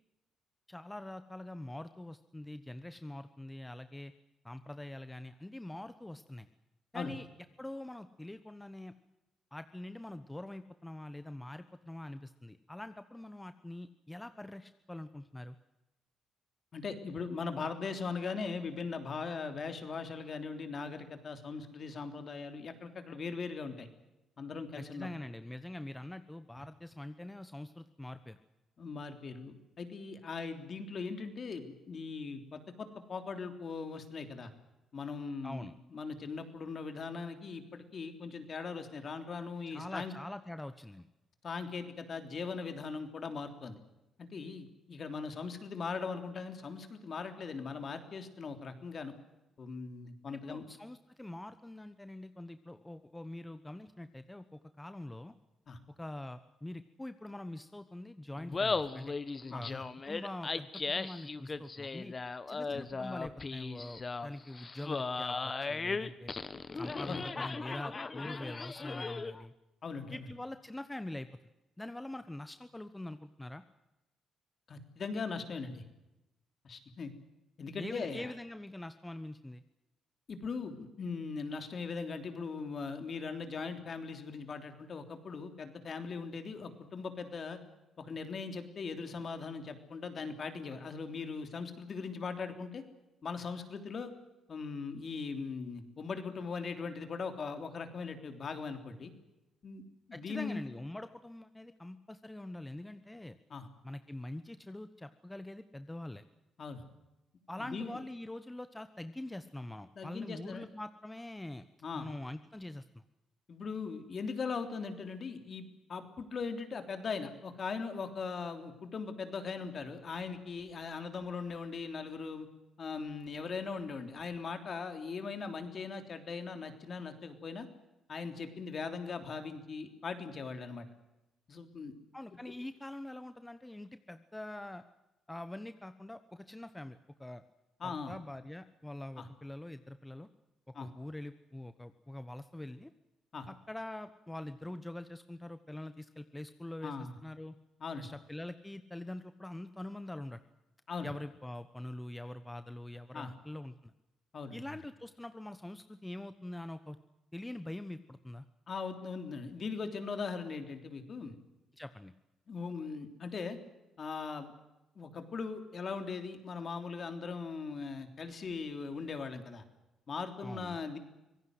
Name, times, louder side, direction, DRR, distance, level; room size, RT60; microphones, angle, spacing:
voice 1, 0.7-4.1 4.4-6.5 6.9-7.3 7.6-8.9 9.5-15.6 24.8-28.4 35.4-35.7 39.7-41.1 50.3-55.3 56.0-59.1 59.5-59.7 60.1-62.1 62.5-66.3 66.8-69.5 70.1-71.3 71.8-73.6 77.8-79.6 100.1-103.3 103.8-106.2 107.5-111.6 111.9-113.0 132.1-134.8 135.3-137.4 137.8-140.3 140.8-142.9 143.5-147.6 148.0-150.4 151.0-153.9 154.5-157.0 157.3-158.5 161.8-162.1 170.4-170.8, left 1 dB, 10° left, 11 dB, 1.0 m, -44 dB
voice 2, 16.7-23.9 24.4-25.1 28.8-34.5 34.9-40.1 41.4-43.8 44.2-49.1 49.6-50.6 55.7-55.8 59.5-59.8 62.7-62.8 67.1-67.2 69.8-70.3 74.7-75.8 76.6-77.1 77.6-78.3 80.3-87.6 88.0-92.8 93.2-94.1 94.5-99.1 99.6-99.8 100.1-100.6 103.5-103.7 106.6-106.8 107.6-108.0 110.0-110.7 111.8-112.1 113.5-122.5 122.8-127.7 128.1-130.8 131.5-131.9 137.8-138.1 139.2-139.3 140.7-140.9 143.3-143.5 146.8-147.1 147.8-148.1 150.9-151.1 153.1-153.3 154.3-154.6 158.7-161.3 162.5-163.6 164.0-164.5 164.9-169.6 170.1-171.0, left 5 dB, 45° left, 7 dB, 3.3 m, -40 dB
Laughter, 58.4-69.4, left 4 dB, 30° left, 1.3 m, -37 dB
25.5 x 17.5 x 7.9 m, 0.97 s
cardioid pair, 90°, 0 cm